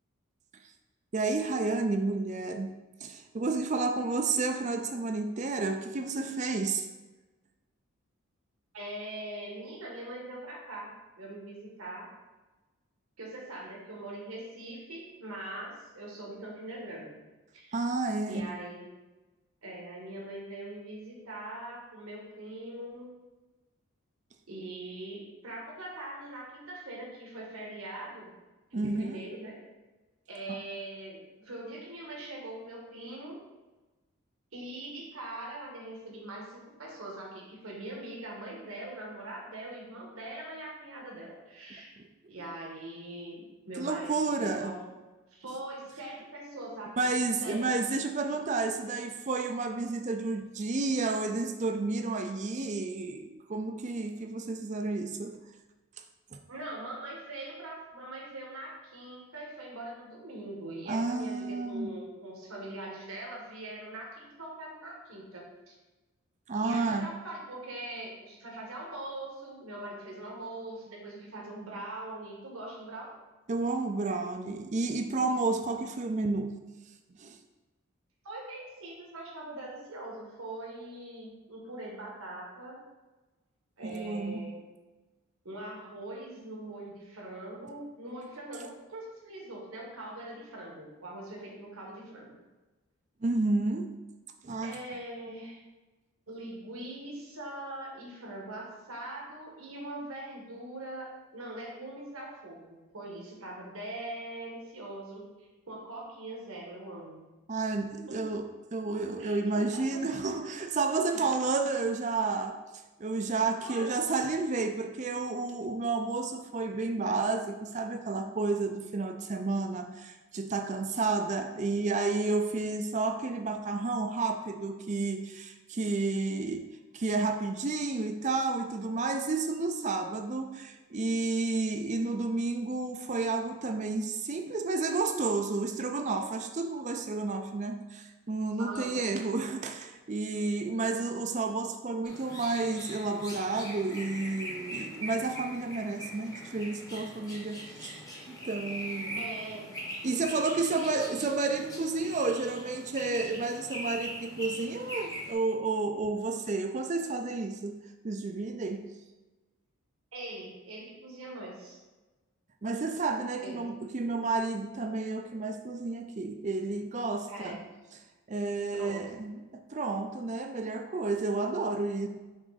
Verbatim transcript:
E aí, Rayane, mulher, eu consegui falar com você o final de semana inteira. O que que você fez? É, menina, minha mãe veio pra cá, veio me visitar, porque você sabe, né, que eu moro em Recife, mas eu sou de Campina Grande. Ah, E é. aí, é, aí minha mãe veio me visitar com meu primo e para completar na quinta-feira que foi feriado, dia Uhum. primeiro, né? É, foi o dia que minha mãe chegou com meu primo e de cara ela já recebi mais cinco pessoas aqui, que foi minha amiga, a mãe dela, o namorado dela, o irmão dela e a cunhada dela. E aí, Que meu marido loucura! só foi sete pessoas aqui, Mas, mas sete. deixa eu perguntar, isso daí foi uma visita de um dia, ou eles dormiram aí? Como que, que vocês fizeram isso? Não, mamãe veio para, mamãe veio na quinta e foi embora no domingo. E essa minha amiga Ah, com, com os familiares dela vieram na quinta e voltaram na quinta. E aí cada ah, um faz, porque foi fazer almoço, meu marido fez um almoço, depois eu fui fazer um brownie. Tu gosta de brownie? eu amo brownie. E, e pro almoço, qual que foi o menu? Foi bem simples, mas estava delicioso. Foi um purê de batata, Eu amo. é, um arroz no molho de frango. No molho de frango, não, no- como se fosse um risoto, né? O caldo era de frango. O arroz foi feito no caldo de frango. Uhum. Ai, É, linguiça e frango assado e uma verdura, não, legumes ao forno. Foi isso, tava delicioso. Com a coquinha zero, eu amo. ai, eu, eu, eu, eu imagino. Só você falando, eu já, eu já aqui, eu já salivei, porque o, o, o meu almoço foi bem básico, sabe aquela coisa do final de semana de estar cansada? E aí eu fiz só aquele macarrão rápido que, que, que é rapidinho e tal e tudo mais, isso no sábado. E, e no domingo foi algo também simples, mas é gostoso. O estrogonofe, acho que todo mundo gosta de estrogonofe, né? Não, não tem Amo. erro. E, mas o, o seu almoço foi muito mais elaborado e mas a família merece, né? Você fez isso pela família. Então. É, E você falou que seu, ma- seu marido cozinhou. Geralmente é mais o seu marido que cozinha ou, ou, ou você? Como vocês fazem isso? Vocês dividem? ele, ele que cozinha mais. Mas você sabe, né, que Ele. meu, que meu marido também é o que mais cozinha aqui. Ele É, gosta. pronto. É, pronto, né? Melhor coisa. Eu adoro ir.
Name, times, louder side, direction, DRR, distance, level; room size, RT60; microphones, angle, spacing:
voice 1, 1.1-2.7 3.0-6.9 17.7-18.4 28.7-29.2 30.5-30.6 43.8-44.7 47.0-55.4 56.3-56.4 60.9-61.9 66.5-67.1 73.5-76.5 77.2-77.4 83.8-84.4 93.2-93.9 94.4-94.8 107.5-112.6 113.0-126.7 126.9-148.0 148.3-149.2 150.0-158.9 162.6-167.6 168.3-172.1, right 3 dB, 35° right, 6 dB, 0.4 m, -31 dB
voice 2, 8.7-12.1 13.2-17.2 17.5-17.8 18.2-18.9 19.6-23.1 24.5-28.3 28.7-29.6 30.3-33.4 34.5-41.9 42.3-44.9 45.3-47.1 47.4-47.6 56.5-65.7 66.6-73.2 78.2-82.8 83.8-84.6 85.4-92.3 94.6-95.6 96.3-107.2 108.1-108.3 109.2-110.0 111.1-111.3 113.6-114.3 138.6-139.1 149.1-149.7 150.7-150.9 160.1-161.8 163.4-163.6 167.3-167.6 168.7-169.2, right 1 dB, 80° right, -2 dB, 1.5 m, -42 dB
sound 1, 142.0-155.3, equal, 15° left, 0.9 m, -41 dB
6.2 x 3.8 x 4.0 m, 1.2 s
head